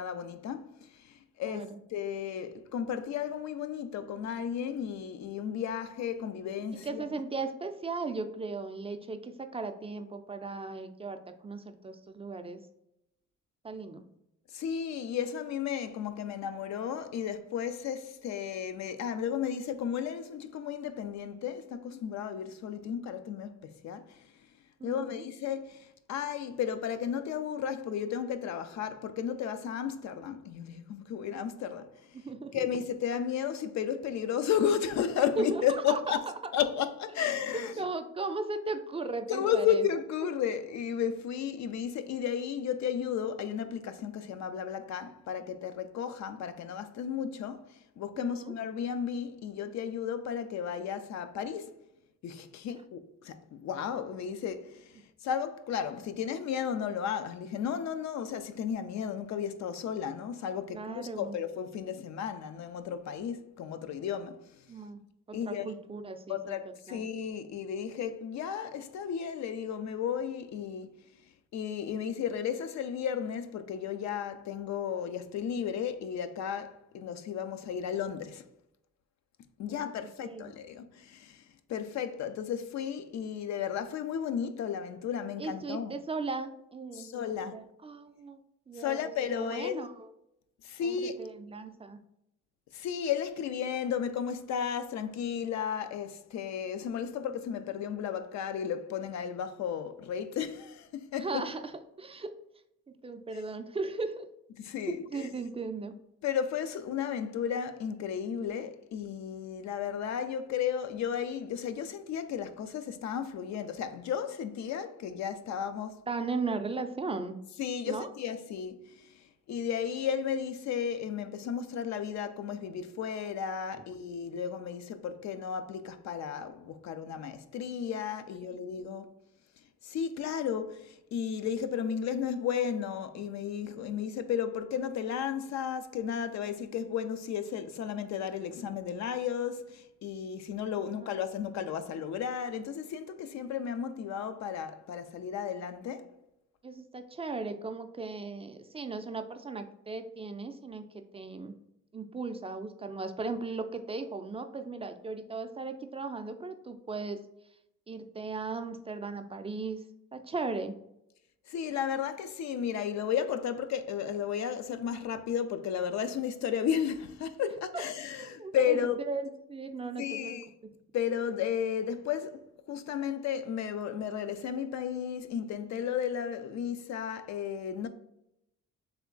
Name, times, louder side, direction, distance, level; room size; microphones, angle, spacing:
voice 1, 0.0-7.0 14.5-24.3 24.8-31.9 32.5-36.2 36.5-37.7 39.3-51.8 52.2-54.9 55.2-64.5 65.3-65.7 66.3-71.0 71.5-78.4 79.6-81.4 81.7-85.9 86.9-87.5 88.8-89.9 90.6-91.3 92.7-101.4 104.6-105.3 106.2-116.0 117.6-119.1 119.5-129.1 129.8-146.1 161.5-169.0 170.0-170.5 170.9-172.4 172.7-177.9, left 8 dB, 65° left, 0.5 m, -33 dB
voice 2, 1.5-1.8 6.8-12.6 13.6-14.0 24.8-25.3 32.1-32.6 35.4-36.1 36.4-36.5 37.5-39.8 48.2-48.5 60.7-61.4 64.7-65.0 65.3-67.0 79.7-79.8 80.2-80.5 85.4-87.1 87.5-88.4 88.7-90.1 90.8-92.0 101.2-101.7 102.0-102.3 103.0-104.3 104.9-106.0 116.1-117.4 117.9-118.1 140.8-141.1 146.6-151.5 151.9-157.2 157.9-159.8 160.1-160.7 168.2-168.8 169.1-170.4, right 3 dB, 20° right, 0.4 m, -37 dB
3.5 x 3.1 x 3.7 m
cardioid pair, 90°, 30 cm